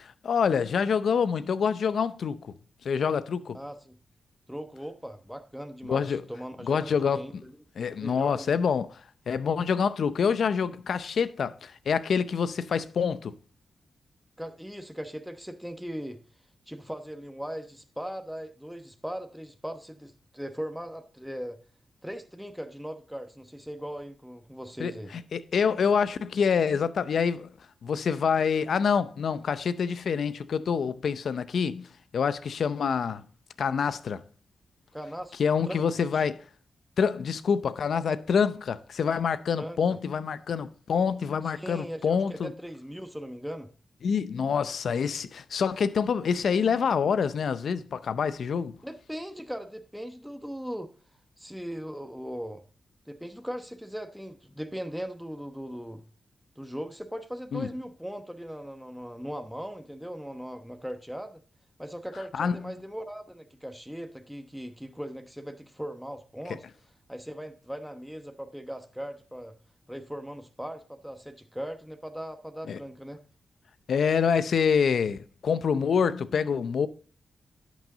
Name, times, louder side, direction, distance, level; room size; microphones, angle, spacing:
voice 1, 0.0-2.5 2.8-3.6 5.9-6.2 6.6-7.4 7.8-9.0 9.3-13.4 24.8-27.5 27.8-33.2 33.6-34.2 35.4-36.3 37.0-42.5 44.0-48.8 57.5-57.7 62.3-62.7 66.5-66.6 72.7-72.8 73.9-76.9, left 6 dB, 75° left, 0.6 m, -26 dB
voice 2, 3.5-4.0 4.5-7.6 8.0-8.5 14.4-16.2 16.7-21.6 22.0-25.1 34.9-35.8 36.1-36.3 39.5-39.8 41.4-43.7 48.8-50.9 51.4-52.6 53.1-56.0 56.6-61.4 61.8-66.6 67.1-69.5 69.9-73.2, equal, ahead, 1.0 m, -39 dB
11.0 x 6.3 x 3.8 m
cardioid pair, 50°, 0 cm